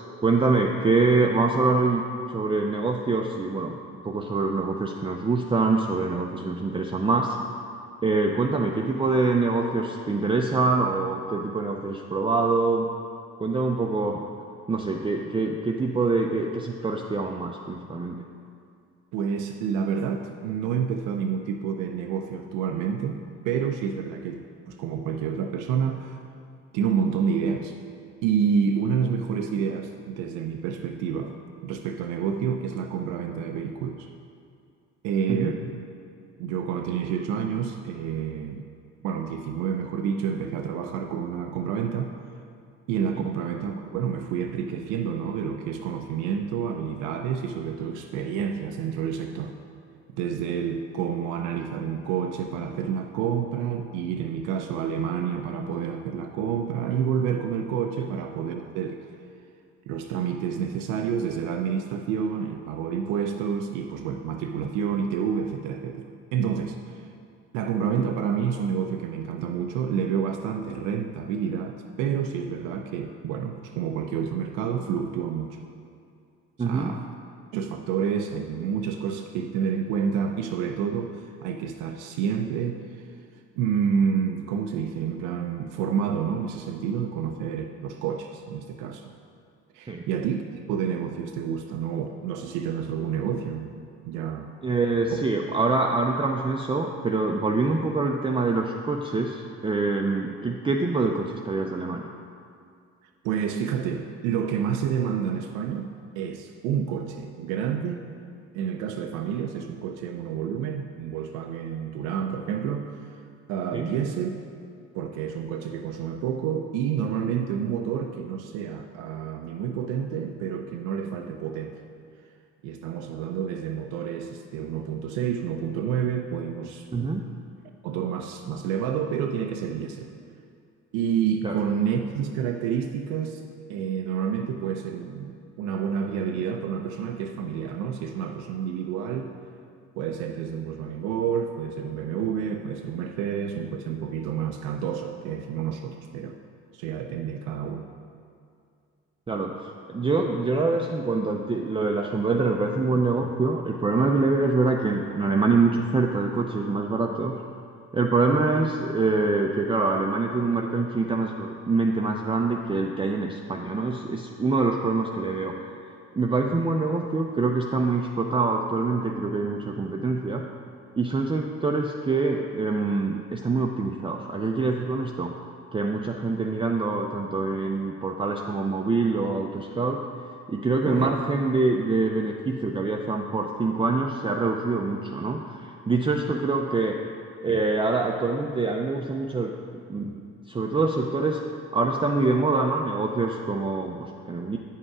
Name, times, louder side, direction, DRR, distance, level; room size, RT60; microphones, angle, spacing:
voice 1, 0.2-2.0 2.3-3.8 4.0-7.4 8.0-12.9 13.4-14.2 14.7-18.2 35.3-35.6 43.1-43.3 76.6-76.9 89.9-90.1 94.6-102.0 113.7-113.9 126.9-127.2 131.4-131.6 149.3-157.3 157.9-165.7 166.2-170.4 171.0-175.3 175.7-180.0 180.5-187.0 187.4-190.2 190.5-191.4 191.7-194.6, right 3 dB, 15° right, 1 dB, 0.5 m, -25 dB
voice 2, 19.1-23.2 23.4-26.2 26.7-27.8 28.2-34.1 35.0-35.8 36.4-38.7 39.0-42.1 42.9-49.5 50.2-59.1 59.9-66.1 66.3-67.1 67.5-75.6 76.6-77.0 77.5-83.1 83.6-89.1 89.7-90.4 90.7-93.7 94.0-94.6 103.2-105.9 106.2-108.1 108.5-113.2 113.5-114.4 114.9-121.8 122.6-126.9 127.8-130.1 130.9-133.4 133.7-139.3 140.0-146.4 146.7-147.9 180.8-181.1, right 7 dB, 80° right, 5 dB, 0.5 m, -29 dB
8.5 x 5.4 x 4.8 m, 2.3 s
supercardioid pair, 65°, 31 cm